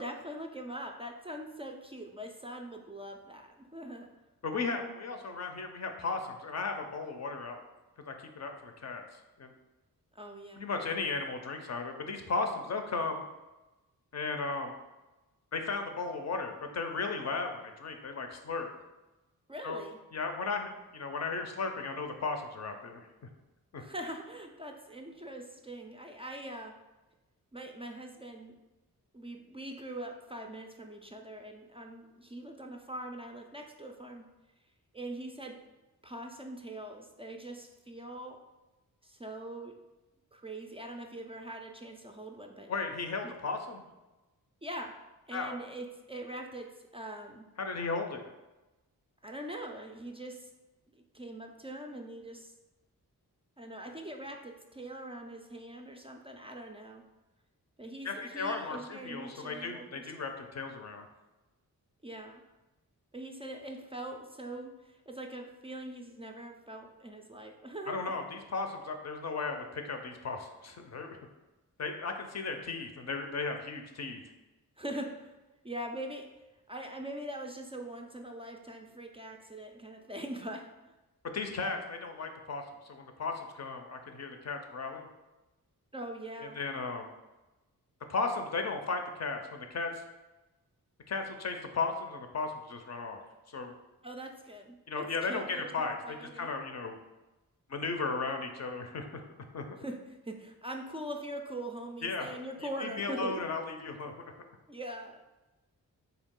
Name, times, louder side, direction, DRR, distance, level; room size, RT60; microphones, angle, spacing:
voice 1, 0.0-4.1 10.1-10.7 19.5-20.0 23.8-26.8 27.5-28.6 29.1-34.3 34.9-35.6 36.0-38.4 39.0-39.8 40.3-42.7 43.2-43.4 44.6-45.0 45.3-47.5 49.2-50.5 50.9-52.5 53.6-57.1 57.8-60.3 62.0-62.4 63.1-68.0 74.8-75.4 75.6-80.9 85.9-86.6 94.0-96.5 99.8-103.5 104.7-105.2, right 1 dB, 15° right, 3 dB, 0.3 m, -42 dB
voice 2, 4.4-7.6 8.1-9.0 9.4-9.5 10.6-13.2 14.1-14.7 15.5-18.7 19.6-19.8 20.1-23.0 23.7-23.8 42.7-43.8 45.3-45.6 47.6-48.2 58.0-61.0 67.9-71.2 71.8-74.2 81.3-85.1 86.4-87.1 88.1-90.0 91.1-93.2 93.5-93.7 94.9-97.0 97.7-99.2 99.5-99.6 102.0-102.3 102.8-104.1, left 4 dB, 45° left, 5 dB, 0.6 m, -35 dB
3.8 x 2.3 x 3.6 m, 1.1 s
cardioid pair, 60°, 38 cm